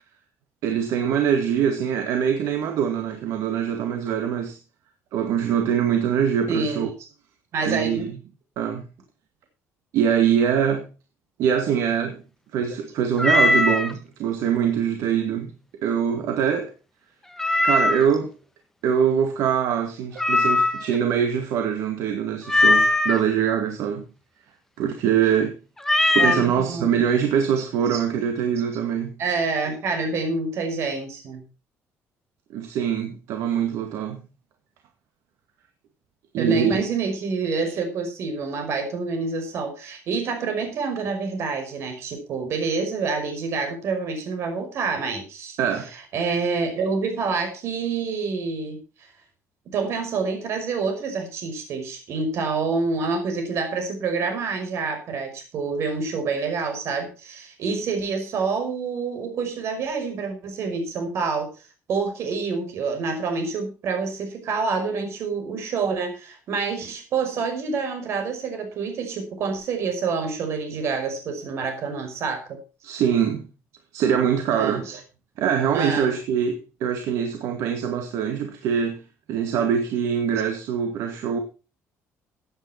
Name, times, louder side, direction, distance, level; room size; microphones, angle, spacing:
voice 1, 0.6-4.6 5.1-6.9 7.7-8.1 8.6-8.8 9.9-10.9 11.4-12.2 12.5-15.5 15.8-16.7 17.6-18.3 18.8-24.0 24.8-25.5 26.1-29.2 32.5-34.2 36.3-36.8 45.6-45.9 72.8-73.5 73.9-74.9 75.4-79.0 79.3-81.4, right 8 dB, 75° right, 2.2 m, -23 dB
voice 2, 6.5-6.9 7.5-8.1 26.2-26.9 27.6-28.0 29.2-31.4 36.4-45.6 45.9-49.1 49.7-61.5 61.9-72.6 74.5-75.0 75.7-76.1, right 4 dB, 60° right, 5.7 m, -27 dB
Meow, 13.2-13.9 17.4-18.2 20.2-21.0 22.5-23.2 25.8-26.5, left 2 dB, 5° left, 1.5 m, -20 dB
16.0 x 9.4 x 4.4 m
cardioid pair, 135°, 5 cm